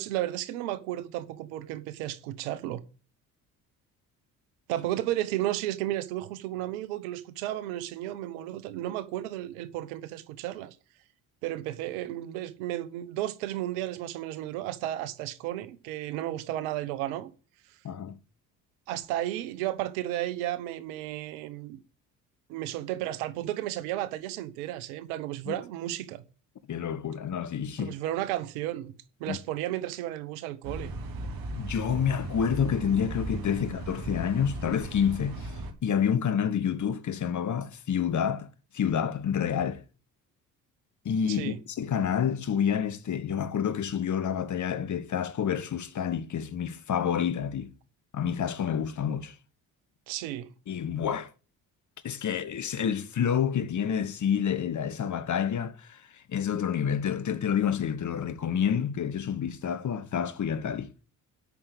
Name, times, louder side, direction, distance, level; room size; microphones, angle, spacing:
voice 1, 0.0-2.8 4.7-10.8 11.4-17.3 18.9-21.8 22.5-26.2 27.8-28.9 29.2-30.9 41.3-41.6 50.1-50.5, right 14 dB, 80° right, 1.1 m, -33 dB
voice 2, 17.8-18.2 25.5-25.6 26.7-27.9 29.3-29.4 31.6-35.5 35.8-38.5 38.7-39.8 41.0-47.7 48.1-49.3 50.7-51.3 52.0-60.9, left 8 dB, 40° left, 1.2 m, -28 dB
sound 1, 30.6-35.7, right 2 dB, 50° right, 2.6 m, -37 dB
8.5 x 6.1 x 8.1 m
hypercardioid pair, 55°, 43 cm